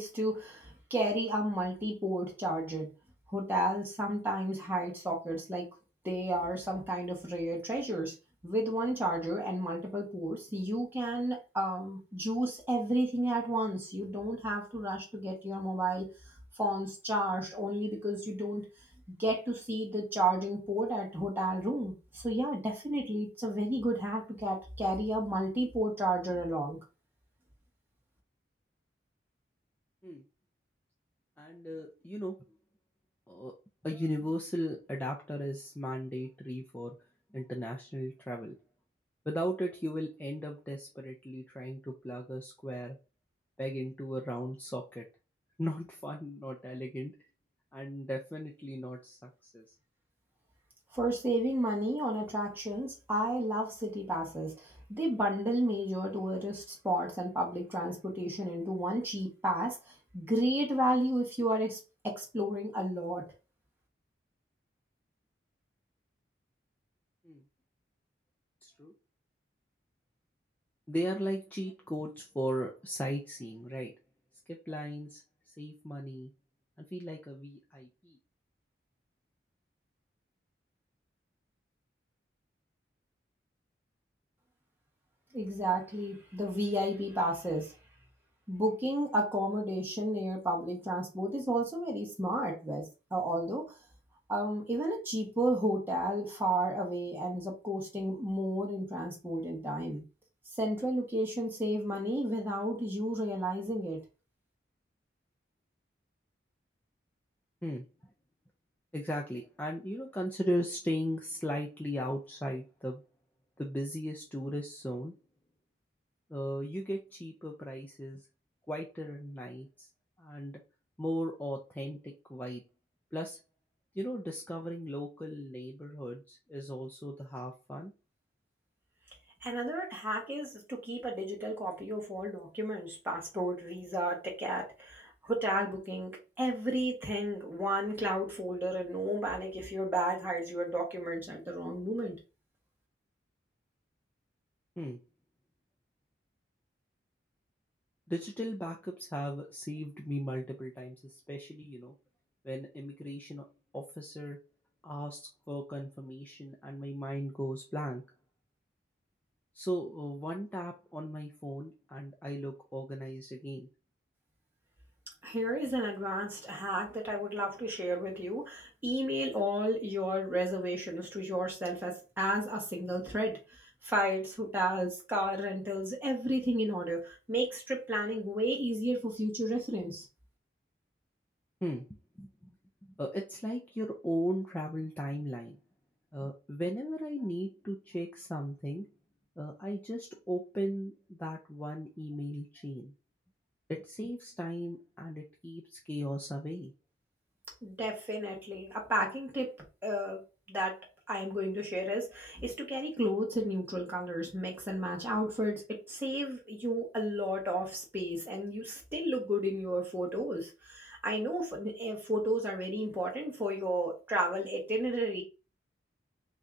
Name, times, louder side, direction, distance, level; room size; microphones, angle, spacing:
voice 1, 0.0-2.9 3.3-5.7 6.0-8.1 8.4-16.1 16.5-18.6 19.2-26.8 50.9-61.8 62.0-63.3 85.3-87.7 88.5-92.8 93.1-93.8 94.3-100.0 100.6-104.0 129.4-142.2 165.2-180.1 197.6-199.5 199.8-200.8 201.1-215.2, right 1 dB, 10° right, 1.0 m, -32 dB
voice 2, 31.4-32.4 33.3-33.5 33.8-36.9 37.3-38.5 39.3-43.0 43.6-45.0 45.6-47.1 47.7-49.6 67.2-67.4 68.6-68.9 70.9-73.9 74.5-76.3 76.9-78.2 107.6-107.8 108.9-113.0 113.6-115.1 116.3-118.3 118.7-119.9 120.2-120.6 121.0-122.6 123.1-123.4 123.9-127.9 144.8-145.0 148.1-151.9 152.4-153.4 153.7-154.4 154.8-158.0 159.5-163.7 181.6-181.8 182.2-182.6 183.0-185.6 186.1-188.9 189.4-192.9 193.7-196.7, equal, 10° left, 0.4 m, -37 dB
3.4 x 2.6 x 3.6 m
head